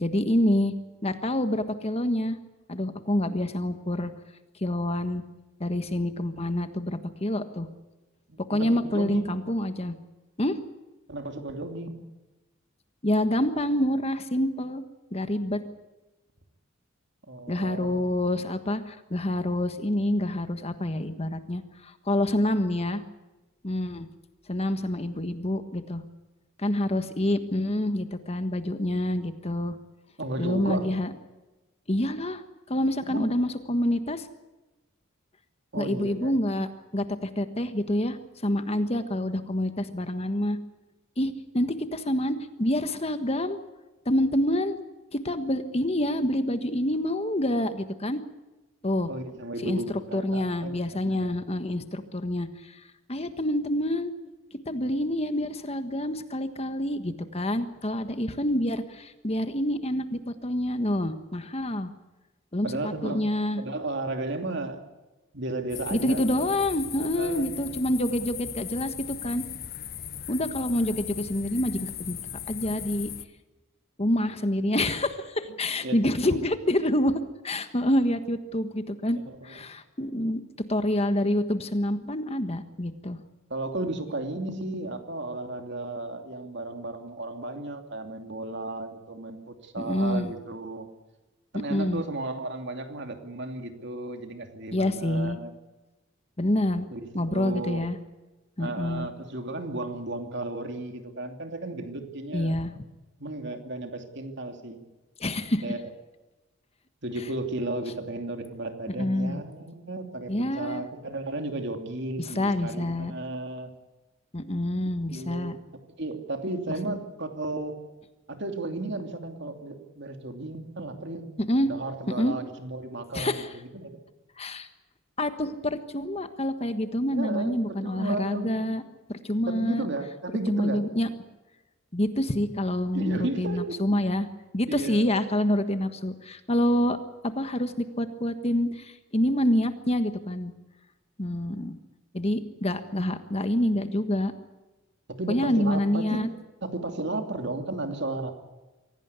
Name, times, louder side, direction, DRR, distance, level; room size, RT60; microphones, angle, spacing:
voice 1, 0.0-0.7 1.0-2.4 2.7-4.1 4.6-5.2 5.6-7.7 8.5-10.0 10.4-10.6 13.0-14.8 15.1-15.6 17.5-23.0 23.6-24.1 24.5-26.0 26.6-29.8 30.4-31.1 31.9-32.4 32.7-34.3 35.8-36.7 36.9-38.2 38.4-40.6 41.2-43.6 44.0-44.8 45.1-48.2 48.8-49.1 49.6-49.8 50.1-52.8 53.1-54.1 54.6-61.9 62.5-63.6 65.9-68.9 69.2-69.4 70.3-72.2 72.5-73.1 74.0-80.4 80.7-83.2 89.8-90.3 91.5-92.0 94.7-95.4 96.4-96.9 97.1-98.0 98.6-99.1 102.3-102.7 105.2-105.6 109.0-109.4 110.3-110.8 112.2-113.1 114.3-115.6 116.9-117.0 121.5-121.7 122.2-122.3 123.1-123.5 124.4-124.7 125.2-128.8 129.1-129.9 130.5-131.1 131.9-134.3 134.5-137.0 137.2-140.5 141.2-141.8 142.1-144.3 145.3-146.3, left 1 dB, 30° left, 9 dB, 1.4 m, -27 dB
voice 2, 8.3-9.4 11.1-12.0 17.3-18.0 30.2-30.9 33.1-33.3 35.7-36.3 49.1-51.4 62.6-63.2 63.6-64.8 65.3-66.5 67.0-67.5 75.8-75.9 76.2-76.4 79.1-79.6 83.5-90.9 91.5-95.5 96.9-97.8 98.6-102.6 103.2-104.8 105.6-105.9 107.0-113.7 114.8-115.5 116.0-117.8 118.3-121.3 121.7-124.0 127.1-128.8 129.5-130.8 132.9-133.8 134.7-135.1 145.2-146.3 146.6-148.3, right 2 dB, 60° right, 5 dB, 2.9 m, -34 dB
sound 1, 65.7-73.3, left 9 dB, 50° left, 1.1 m, -38 dB
25.0 x 17.5 x 8.3 m, 1.1 s
head